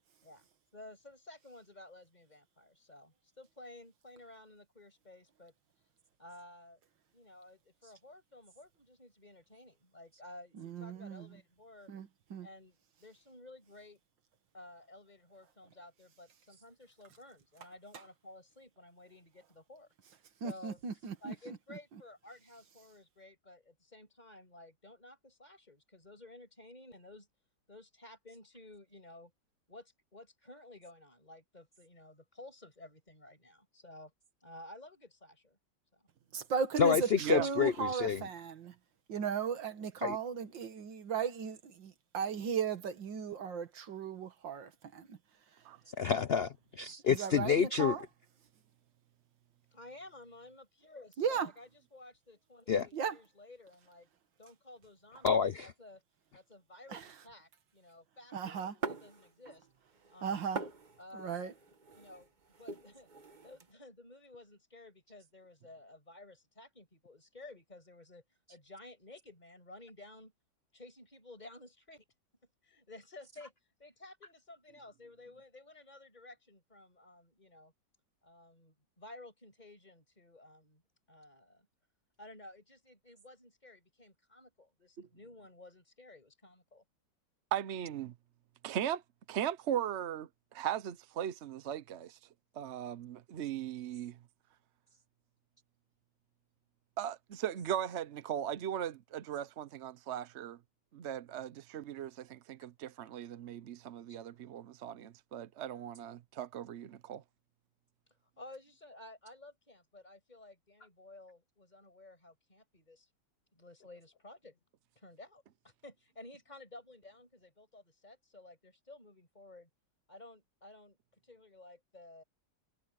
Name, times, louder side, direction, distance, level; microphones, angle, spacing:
voice 1, 0.7-5.5 6.2-6.8 7.1-11.9 12.4-14.0 14.5-19.9 20.4-20.8 21.2-27.3 27.7-29.3 29.7-34.1 34.4-35.6 35.9-36.1 49.7-54.1 54.4-55.3 55.6-56.0 56.3-59.7 60.1-60.7 61.0-61.5 61.9-63.1 63.4-68.2 68.5-70.3 70.7-72.1 72.6-73.5 73.8-77.7 78.2-80.8 81.1-81.7 82.2-86.8 108.4-113.1 113.5-114.5 115.0-119.7 120.1-121.0 121.2-122.2, left 2 dB, 20° left, 7.2 m, -54 dB
voice 2, 10.6-11.4 11.9-12.5 20.4-21.8 36.3-38.8 39.1-45.2 47.1-48.1 51.2-51.5 52.9-53.2 56.9-57.2 58.3-58.7 60.2-60.6 61.1-61.5, right 6 dB, 90° right, 2.2 m, -36 dB
voice 3, 36.8-38.2 40.0-40.2 45.9-47.9 52.7-52.9 55.2-55.7, left 7 dB, 70° left, 0.5 m, -29 dB
sound 1, 58.8-59.7 60.0-63.7, right 4 dB, 30° right, 1.0 m, -44 dB
voice 4, 87.5-88.1 88.6-89.0 89.3-92.2 92.5-94.2 97.0-100.6 100.9-107.2, right 10 dB, 60° right, 0.7 m, -38 dB
omnidirectional pair, 2.0 m